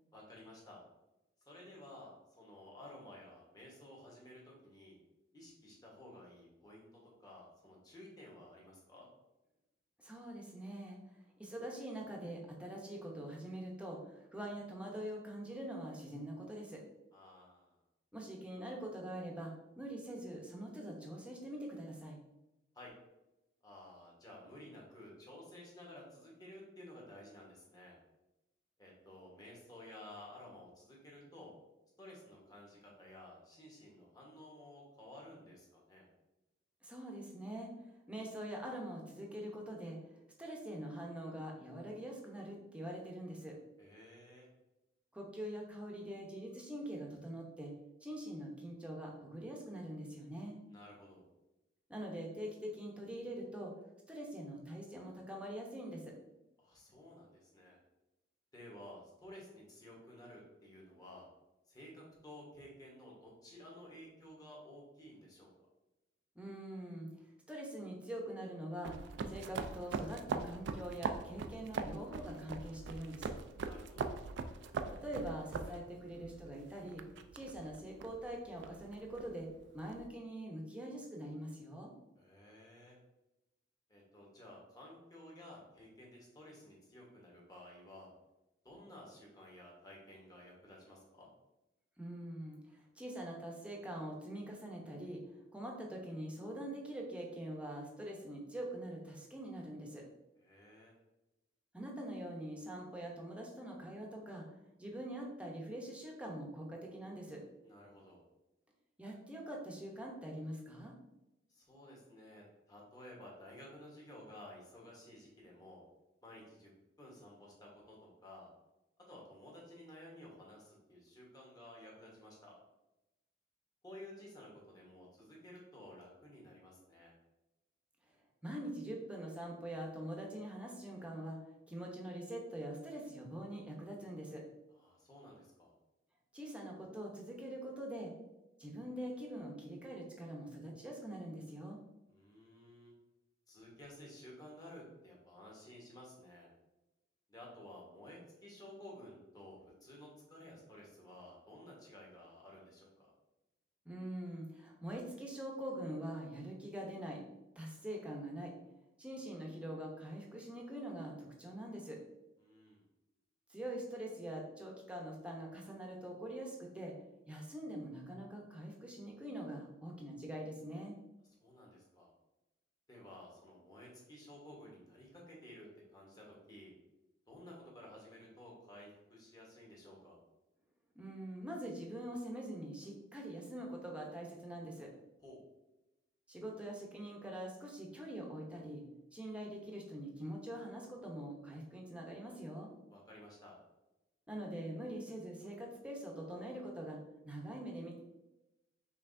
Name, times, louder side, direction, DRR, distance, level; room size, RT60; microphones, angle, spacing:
voice 1, 0.1-0.8 1.4-5.0 5.3-9.1 17.1-17.8 22.7-22.9 23.6-28.0 28.8-31.5 32.0-36.1 43.8-44.5 50.7-51.2 56.6-57.8 58.5-61.3 61.7-65.5 73.6-74.1 82.2-83.0 83.9-88.1 88.6-91.3 100.4-100.9 107.6-108.2 111.5-115.8 116.2-116.7 117.0-118.5 119.1-122.6 123.8-127.1 134.7-135.7 142.1-142.9 143.5-146.5 147.3-153.1 162.4-162.8 171.4-172.1 172.9-176.7 177.3-180.2 185.2-185.4 192.9-193.6, left 1 dB, 20° left, -3 dB, 1.2 m, -54 dB
voice 2, 10.0-11.0 11.4-16.8 18.1-22.2 36.8-37.7 38.1-40.0 40.4-43.6 45.1-47.7 48.0-50.6 51.9-53.7 54.1-56.1 66.4-67.1 67.5-69.0 69.3-73.4 74.9-77.0 77.3-79.5 79.7-81.9 92.0-95.2 95.5-100.0 101.7-104.4 104.8-107.4 109.0-110.9 128.4-131.4 131.7-134.4 136.3-138.1 138.6-141.8 153.8-157.2 157.5-158.5 159.0-162.0 163.5-166.9 167.3-171.0 180.9-184.9 186.3-188.8 189.1-192.7 194.3-198.0, right 1 dB, 5° right, -1 dB, 0.8 m, -44 dB
sound 1, 68.8-80.1, right 4 dB, 65° right, 0.3 m, -42 dB
5.6 x 3.2 x 2.6 m, 0.95 s
head